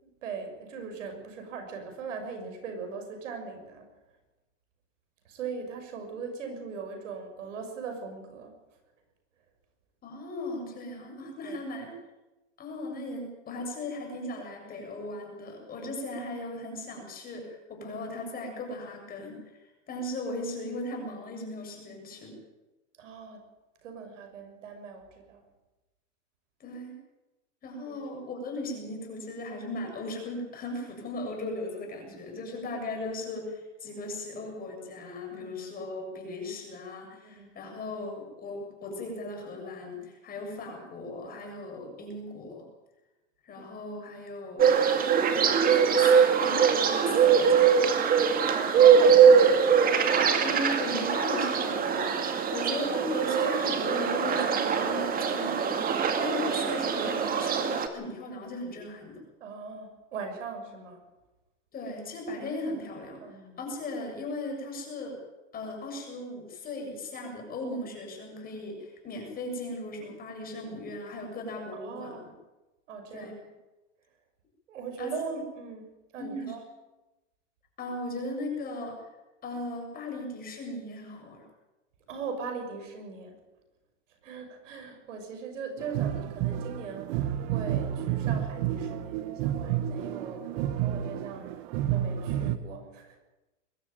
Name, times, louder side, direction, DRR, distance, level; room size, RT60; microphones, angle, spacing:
voice 1, 0.0-3.9 5.2-8.6 11.4-11.6 23.0-23.5 23.8-25.4 27.9-28.0 32.0-32.2 35.4-35.5 37.2-37.6 43.5-43.6 48.4-49.6 52.6-53.0 59.4-61.0 63.2-63.6 71.7-72.3 72.9-73.3 74.7-75.9 76.1-76.6 82.1-83.4 84.2-93.2, right 5 dB, 80° right, 6 dB, 6.2 m, -40 dB
voice 2, 10.0-12.0 12.6-19.6 19.9-22.4 26.6-27.0 27.6-42.7 43.4-44.8 45.2-47.8 50.4-52.1 52.5-59.2 61.7-65.2 65.5-72.3 73.1-73.3 75.0-75.1 76.2-76.6 77.8-79.1 79.4-81.5, left 2 dB, 25° left, 2 dB, 7.0 m, -37 dB
sound 1, 44.6-57.9, right 7 dB, 25° right, 2.2 m, -22 dB
sound 2, 85.8-92.6, right 11 dB, 45° right, 1.3 m, -30 dB
22.0 x 12.5 x 9.3 m, 1.1 s
supercardioid pair, 135°, 37 cm